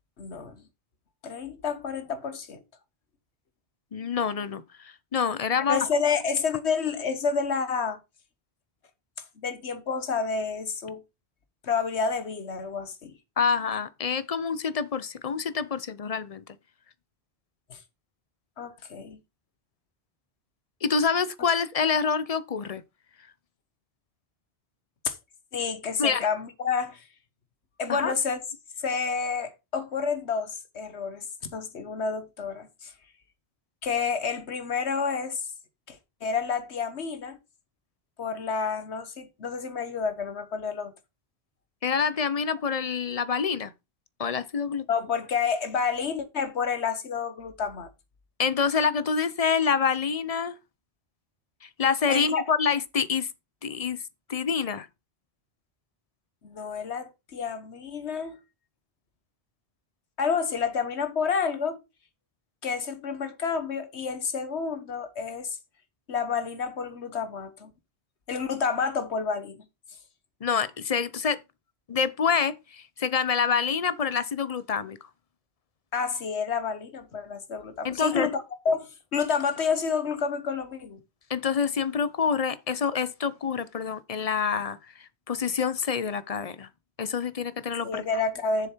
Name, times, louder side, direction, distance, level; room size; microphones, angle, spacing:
voice 1, 0.2-0.6 1.2-2.6 5.6-8.0 9.4-11.0 11.6-13.1 17.7-17.8 18.6-19.2 25.0-25.2 25.5-27.0 27.8-28.4 28.8-31.3 31.5-32.9 33.8-35.4 35.9-37.4 38.2-40.9 44.9-47.9 52.1-52.3 56.4-58.4 60.2-61.8 62.6-65.6 66.1-67.7 68.3-69.7 75.9-81.0 87.8-88.7, left 5 dB, 85° left, 1.6 m, -29 dB
voice 2, 3.9-5.8 13.4-16.4 20.8-22.8 26.0-26.3 27.9-28.1 41.8-43.7 44.2-44.9 48.4-50.6 51.6-53.3 53.6-54.0 54.3-54.9 70.4-71.4 71.9-75.0 77.8-78.3 81.3-84.8 85.3-86.7 87.0-88.0, left 6 dB, 40° left, 0.7 m, -27 dB
7.1 x 7.0 x 4.5 m
omnidirectional pair, 1.1 m